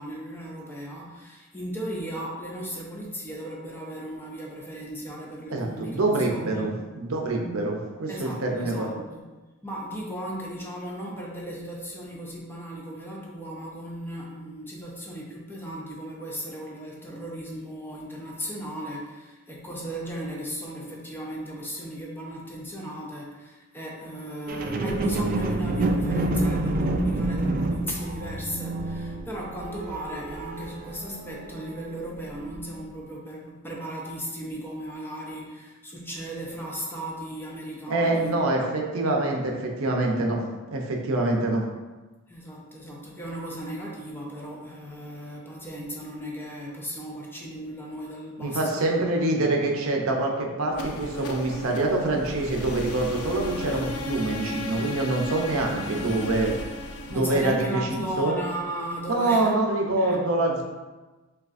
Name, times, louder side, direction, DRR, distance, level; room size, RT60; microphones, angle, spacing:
voice 1, 0.0-6.8 8.1-9.2 9.6-38.6 42.3-49.0 55.9-56.1 57.1-59.5 60.0-60.2, right 1 dB, 10° left, -3 dB, 0.6 m, -36 dB
voice 2, 5.5-8.9 37.9-40.4 40.7-41.6 48.4-56.5 57.1-58.3 59.1-60.6, right 2 dB, 75° right, 0 dB, 0.6 m, -25 dB
sound 1, 24.5-31.9 32.5-32.6, right 2 dB, 40° right, 0.3 m, -28 dB
sound 2, 50.7-58.6, left 2 dB, 80° left, 0.5 m, -36 dB
6.5 x 2.4 x 2.5 m, 1.2 s
head